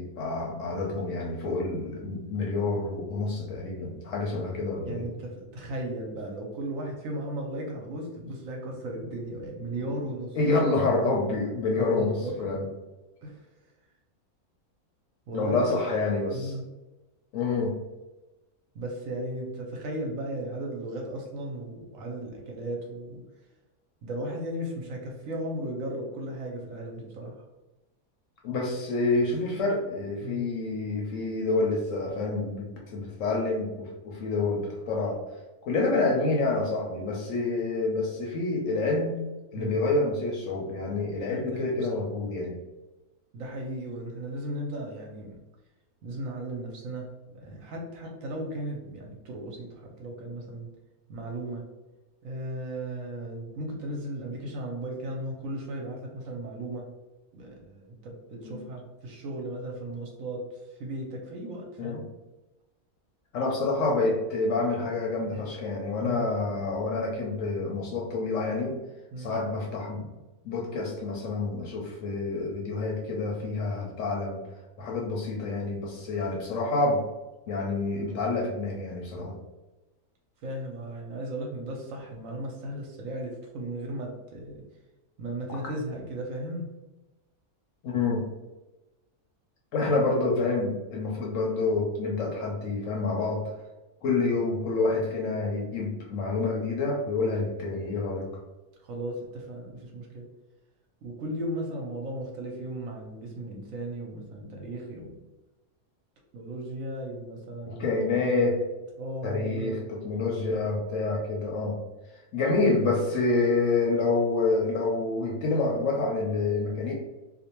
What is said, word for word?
يبقى عددهم يعني فوق المليار ونص تقريبا، حاجة شبه كده ولا يعني إيه؟ انت تخيل بقى لو كل واحد فيهم عمل لايك على بوست، البوست ده هيكسر الدنيا، يعني مليار ونص. يا نهار أبيض، مليار ونص فعلا. لو لا صح و... يعني بس. مم. بس يعني انت تتخيل بقى يعني عدد اللغات اصلا وعدد الاكلات و... ده الواحد يعني مش مش هيكفيه عمره يجرب كل حاجة في العالم دي بصراحة. بس شوف الفرق، مم. في في دول لسه فاهم بت- بتتعلم، وف- وفي دول بتخترع. كلنا بني ادمين يعني يا صاحبي، بس بس في العلم اللي بيغير مصير الشعوب، يعني العلم ده كده كده موجود يعني. ده حقيقي، وان احنا لازم نبدأ يعني لازم نعلم نفسنا، حتى حتى لو كانت يعني بطرق بسيطة، حتى لو كان مثلا معلومة. آه، ممكن تنزل ابلكيشن على الموبايل كده ان هو كل شويه يبعت لك مثلا معلومه، آه، انت بتشوفها في الشغل مثلا، في المواصلات، في بيتك، في اي وقت، فاهم؟ انا بصراحه بقيت بعمل حاجه جامده فشخ يعني، وانا مم. وانا راكب مواصلات طويله يعني. مم. ساعات بفتح بودكاست مثلا، اشوف فيديوهات كده فيها هل تعلم، وحاجات بسيطه يعني، بس يعني بصراحه يعني بتعلق في دماغي يعني بصراحه. فاهم، آه، يعني عايز اقول لك ان ده الصح، المعلومه السهله السريعه اللي تدخل من غير ما ت... ما, ما ت- ما تزهق كده، فاهم؟ امم احنا برضو فاهم المفروض برضو نبدا تحدي فاهم مع بعض. كل يوم كل واحد فينا يجيب معلومه جديده ويقولها للتاني، ايه رايك؟ خلاص اتفقنا، مفيش مشكله. وكل يوم مثلا موضوع مختلف، يوم عن الجسم الانساني، يوم مثلا تاريخ، يوم تكنولوجيا، يوم مثلا كائنات، اه ممكن. تاريخ، تكنولوجيا بتاع كده اه. جميل، بس لو لو جبت لي معلومات عن الميكانيك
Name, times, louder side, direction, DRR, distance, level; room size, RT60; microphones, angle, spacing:
voice 1, 0.0-5.1 9.8-10.0 10.3-12.6 15.3-16.6 17.3-17.8 28.4-32.7 32.9-35.2 35.6-39.1 39.5-42.6 58.4-58.6 61.8-62.0 63.3-68.8 69.2-70.0 70.4-74.4 74.8-77.0 77.5-79.4 85.5-85.6 87.8-88.3 89.7-93.5 94.0-98.3 107.7-108.6 109.2-111.8 112.3-116.9, left 3 dB, 65° left, -1 dB, 0.8 m, -28 dB
voice 2, 4.8-10.4 11.8-12.6 13.2-13.4 15.3-15.8 16.3-16.6 18.7-23.2 24.0-27.4 30.2-30.5 39.5-39.7 41.3-42.0 43.3-45.4 46.0-47.1 47.3-50.7 51.1-51.6 52.2-56.9 57.3-62.0 65.3-65.4 66.0-66.3 69.1-69.4 80.4-84.6 85.2-86.7 98.8-100.3 101.0-105.2 106.3-108.7 109.0-109.8, right 1 dB, 70° right, 0 dB, 0.9 m, -36 dB
2.5 x 2.1 x 2.8 m, 1.1 s
omnidirectional pair, 1.6 m